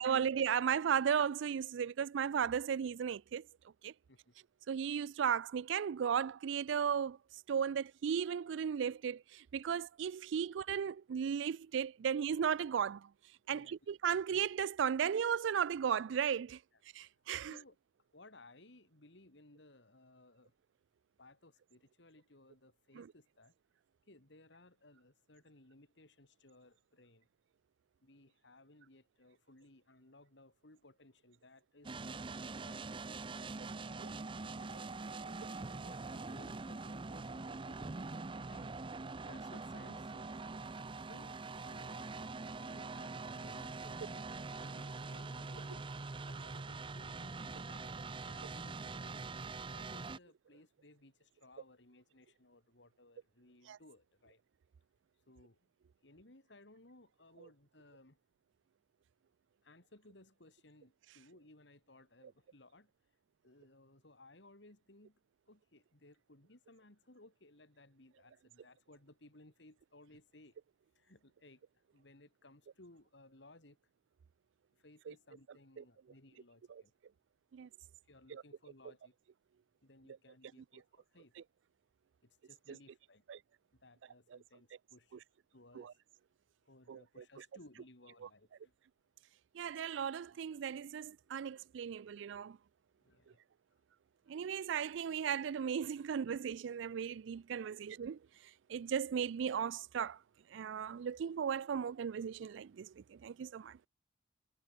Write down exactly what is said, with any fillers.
I've already, uh, my father also used to say, because my father said he's an atheist. Okay. So he used to ask me, can God create a stone that he even couldn't lift it? Because if he couldn't lift it, then he's not a God. And if he can't create the stone, then he also not a God, right? So, what I believe in the uh, path of spirituality or the faith is that, okay, there are uh, certain limitations to our brain. We haven't yet uh, fully unlocked our full potential. That is that's what science is the place where we just draw our imagination or whatever we do it, right? So, anyways, I don't know about the answer to this question too. Even I thought a lot. Uh, so I always think, okay, there could be some answer. Okay, let that be the answer. That's what the people in faith always say. Like when it comes to uh, logic, faith is something very illogical. Yes. If you are looking for logic, then you can be opposed to faith. It's just belief, right? That uh, sometimes push to us or uh, push us to live our life. Yeah, there are a lot of things that is just unexplainable, you know. Yeah. Anyways, I think we had an amazing conversation, a very deep conversation. It just made me awestruck. Uh, looking forward for more conversation like this with you. Thank you so much.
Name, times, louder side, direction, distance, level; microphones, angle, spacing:
voice 1, 0.0-3.5 3.8-3.9 4.7-13.1 13.5-16.6 16.9-17.6 22.9-23.1 34.0-34.1 53.7-53.8 75.1-75.2 75.8-75.9 77.5-77.7 78.3-78.4 83.3-83.4 85.8-85.9 86.9-87.0 89.5-92.6 94.3-98.2 98.7-100.2 100.5-103.9, right 7 dB, 75° right, 0.4 m, -35 dB
voice 2, 17.4-17.8 18.1-20.5 21.2-23.5 24.1-27.3 28.0-32.2 32.7-38.8 39.2-40.4 41.0-42.1 42.4-44.3 44.6-47.9 48.2-49.3 49.6-54.4 55.3-55.7 56.0-58.2 59.6-62.9 63.4-65.2 65.5-70.6 70.9-71.6 71.9-73.8 74.8-76.9 78.0-79.1 79.8-81.3 82.2-83.2 83.7-85.2 85.5-86.0 86.6-88.7 93.0-93.4, left 2 dB, 65° left, 2.6 m, -61 dB
sound 1, 31.8-50.2, right 3 dB, 25° right, 0.6 m, -44 dB
head